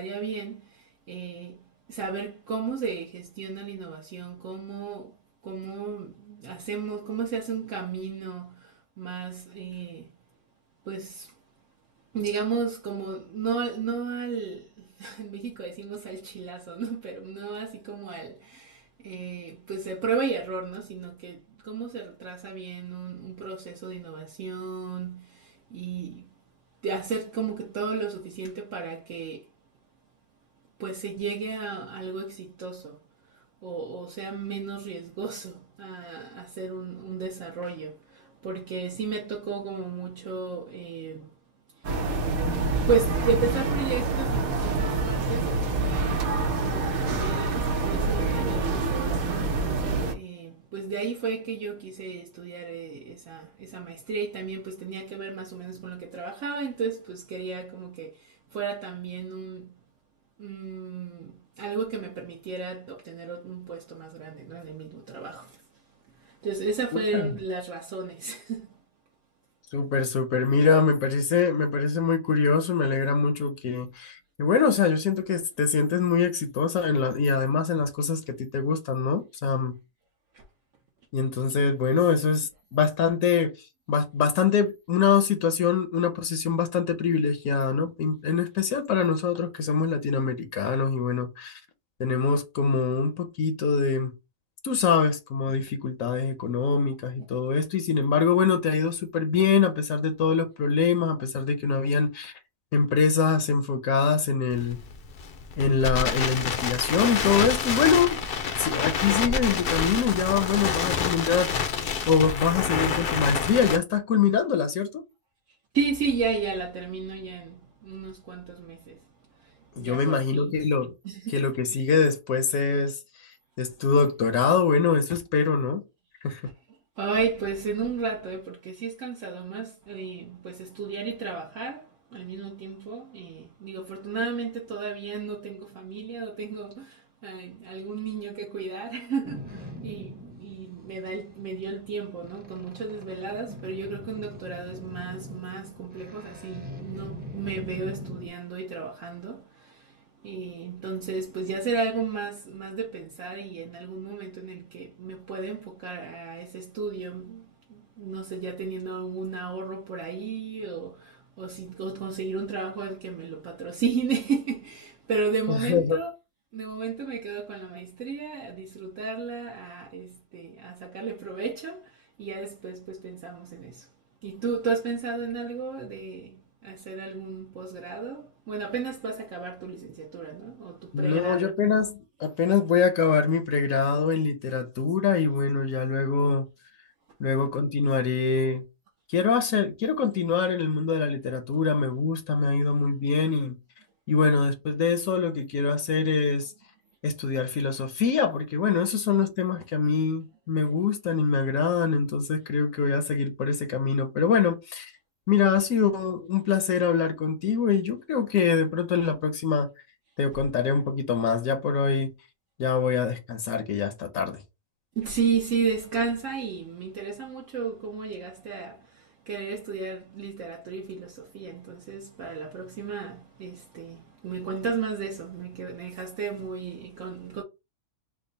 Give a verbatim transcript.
estaría bien eh, saber cómo se gestiona la innovación, cómo, cómo hacemos, cómo se hace un camino más, eh, pues, digamos, como, no, no al, en México decimos al chilazo, ¿no? Pero no así como al, eh, pues, de prueba y error, ¿no? Sino que cómo se retrasa bien un, un proceso de innovación y de hacer como que todo lo suficiente para que pues se llegue a algo exitoso o, o sea menos riesgoso a, a hacer un, un desarrollo, porque sí me tocó como mucho eh, pues empezar proyectos eh, pues de ahí fue que yo quise estudiar eh, esa, esa maestría, y también pues tenía que ver más o menos con lo que trabajaba, entonces pues quería como que fuera también un Mm, algo que me permitiera obtener un puesto más grande, ¿no? En el mismo trabajo. Entonces esas fueron Super. las razones. Súper, súper. Mira, me parece, me parece muy curioso, me alegra mucho que, que bueno, o sea, yo siento que te sientes muy exitosa en la, y además en las cosas que a ti te gustan, ¿no? O sea, y entonces, bueno, eso es bastante, ba- bastante, una situación, una posición bastante privilegiada, ¿no? En, en especial para nosotros que somos latinoamericanos y bueno, tenemos como un poquito de, tú sabes, como dificultades económicas y todo esto, y sin embargo, bueno, te ha ido súper bien a pesar de todos los problemas, a pesar de que no habían empresas enfocadas en el, en la, en la investigación y todo esto. Y bueno, si aquí sigues en tu camino, ya, bueno, vas a terminar o vas a seguir con tu maestría, ya estás culminándola, ¿cierto? Sí, sí, ya, ya la termino ya en unos cuantos meses. Yo Ya me por imagino fin. que lo, que lo que sigue después es, es tu doctorado, bueno, eso espero, ¿no? Ay, pues en un rato, ¿eh? Porque sí es cansado más, eh, pues estudiar y trabajar al mismo tiempo. eh, digo, afortunadamente todavía no tengo familia, no tengo ay, algún niño que cuidar y, y me da el- me dio el tiempo, ¿no? Con muchas desveladas, pero yo creo que un doctorado es más, más complejo, o sea, sí, no me veo estudiando y trabajando. Y entonces, pues ya será algo más, más de pensar, y en algún momento en el que me pueda enfocar a ese estudio, no sé, ya teniendo algún ahorro por ahí o, o si o conseguir un trabajo al que me lo patrocine. Pero de momento, de momento me quedo con la maestría, a disfrutarla, a, este, a sacarle provecho, y ya después pues pensamos en eso. ¿Y tú, tú has pensado en algo de hacer algún posgrado? Bueno, apenas vas a acabar tu licenciatura, ¿no? O tu No, yo pregrado. apenas, apenas voy a acabar mi pregrado en literatura y bueno, ya luego, luego continuaré. Quiero hacer, quiero continuar en el mundo de la literatura, me gusta, me ha ido muy bien y, y bueno, después de eso lo que quiero hacer es estudiar filosofía, porque bueno, esos son los temas que a mí me gustan y me agradan, entonces creo que voy a seguir por ese camino. Pero bueno. Mira, ha sido un placer hablar contigo y yo creo que de pronto en la próxima te contaré un poquito más. Ya por hoy ya voy a descansar, que ya está tarde. Sí, sí, descansa, y me interesa mucho cómo llegaste a querer estudiar literatura y filosofía. Entonces, para la próxima, este, me cuentas más de eso. Me, qued- me dejaste muy con, con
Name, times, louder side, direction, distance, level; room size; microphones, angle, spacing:
voice 1, 0.0-5.2 5.4-10.1 10.8-11.3 12.1-26.3 26.8-29.5 30.8-33.0 33.3-41.3 41.8-46.2 46.5-59.8 60.4-65.6 66.1-68.7 80.3-80.4 115.7-119.0 119.3-120.6 121.0-121.4 126.4-126.5 127.0-166.1 166.5-173.9 174.2-181.5 210.3-210.5 215.0-227.4, right 5 dB, 70° right, 1.0 m, -33 dB
sound 1, 41.8-50.1, right 3 dB, 85° right, 1.2 m, -26 dB
voice 2, 69.7-79.7 81.1-83.5 83.9-91.6 92.0-94.1 94.6-102.3 102.7-104.8 105.6-108.2 108.6-111.5 112.1-114.9 119.8-120.9 121.3-123.3 123.6-125.8 126.2-126.4 165.5-166.0 180.9-186.4 187.2-188.6 189.1-193.6 194.1-196.5 197.0-204.9 205.3-209.7 210.2-212.1 212.6-214.4, left 6 dB, 75° left, 1.1 m, -24 dB
Crackle, 104.5-113.8, left 6 dB, 60° left, 0.6 m, -28 dB
Boat Water vehicle, 139.2-148.3, equal, 10° right, 0.5 m, -42 dB
3.6 x 2.1 x 3.8 m
omnidirectional pair, 1.4 m